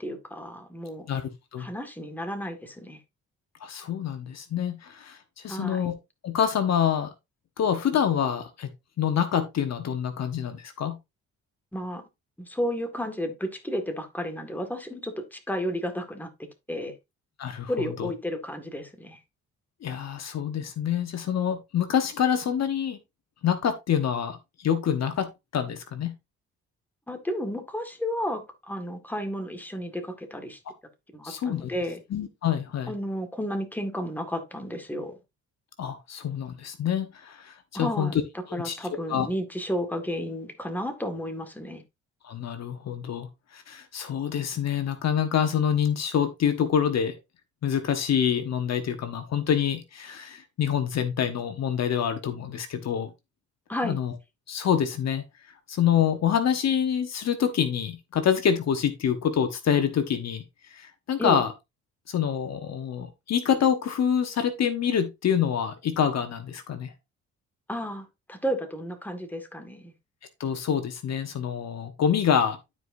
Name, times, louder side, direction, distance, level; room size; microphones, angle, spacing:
voice 1, 0.0-1.1 1.6-3.0 5.5-5.9 11.7-12.0 12.4-16.9 17.7-19.2 27.1-30.6 31.1-32.0 32.9-35.1 37.7-38.1 38.5-41.8 53.7-54.0 61.2-61.4 67.7-69.9, equal, 5° left, 1.9 m, -32 dB
voice 2, 1.1-1.7 3.6-5.9 6.2-7.1 7.6-8.7 9.0-11.0 17.4-17.7 18.0-18.1 19.8-23.0 23.4-26.1 31.2-31.7 32.1-32.9 35.8-38.1 38.5-38.8 39.1-39.3 42.2-43.3 43.5-47.1 47.6-53.1 53.8-54.1 54.5-55.2 55.7-60.4 60.7-61.5 62.1-66.9 70.4-72.6, left 8 dB, 60° left, 1.2 m, -26 dB
12.0 x 4.9 x 2.7 m
cardioid pair, 90°, 30 cm